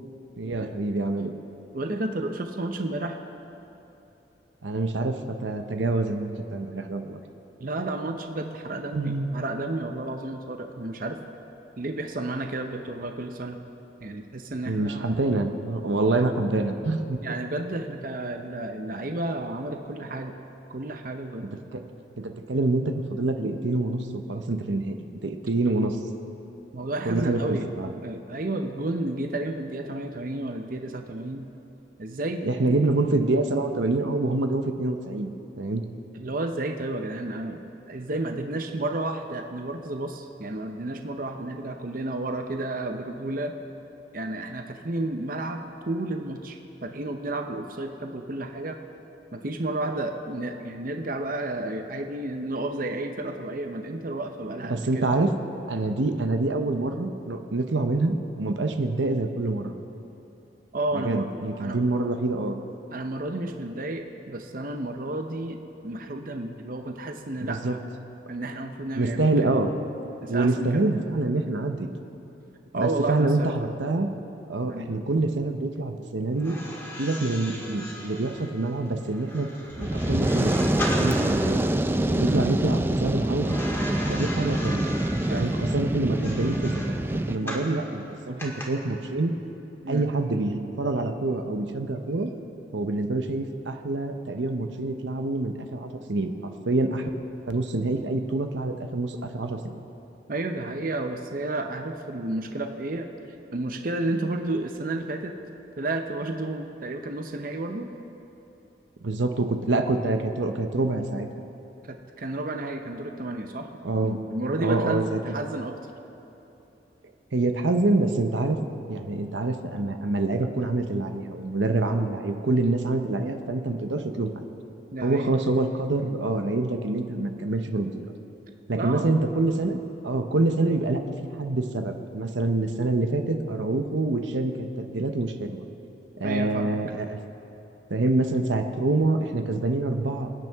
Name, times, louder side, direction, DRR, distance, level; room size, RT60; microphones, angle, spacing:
voice 1, 0.4-1.4 4.6-7.2 8.9-9.3 14.7-17.2 21.7-21.8 22.2-26.0 27.0-27.9 32.4-35.8 54.7-55.3 55.7-59.8 60.9-62.6 67.4-67.8 68.9-69.7 70.3-71.9 72.8-74.1 74.5-76.6 77.0-79.5 79.8-81.6 82.1-83.6 84.1-84.9 85.3-89.3 89.9-92.3 92.7-96.3 96.7-97.1 97.5-99.8 109.0-111.3 113.8-114.2 114.6-115.2 117.3-118.6 118.9-124.5 125.0-128.0 128.7-131.0 131.4-135.7 136.2-137.2 137.9-140.3, right 2 dB, 80° right, 6 dB, 0.8 m, -26 dB
voice 2, 1.7-3.2 7.6-11.2 11.8-13.6 14.0-15.1 16.1-16.2 17.2-20.3 20.7-21.5 26.7-27.7 28.0-31.5 32.0-32.8 36.1-37.6 37.9-43.5 44.1-48.8 49.3-55.1 60.7-61.3 61.6-61.8 62.9-65.6 65.8-67.8 68.3-69.5 70.2-70.9 72.7-73.7 74.6-74.9 82.3-82.5 85.3-85.5 87.4-87.7 88.3-88.4 89.8-90.1 100.3-103.1 103.5-105.4 105.8-107.9 111.9-113.7 114.0-115.8 124.9-125.3 128.7-129.3 136.2-136.8, right 2 dB, 50° right, 5 dB, 0.7 m, -31 dB
sound 1, 76.3-81.5 83.4-87.7 88.4-88.6, left 1 dB, 15° left, 2.0 m, -38 dB
Fire, 79.7-87.4, right 1 dB, 10° right, 0.4 m, -25 dB
26.5 x 9.3 x 3.5 m, 3.0 s
head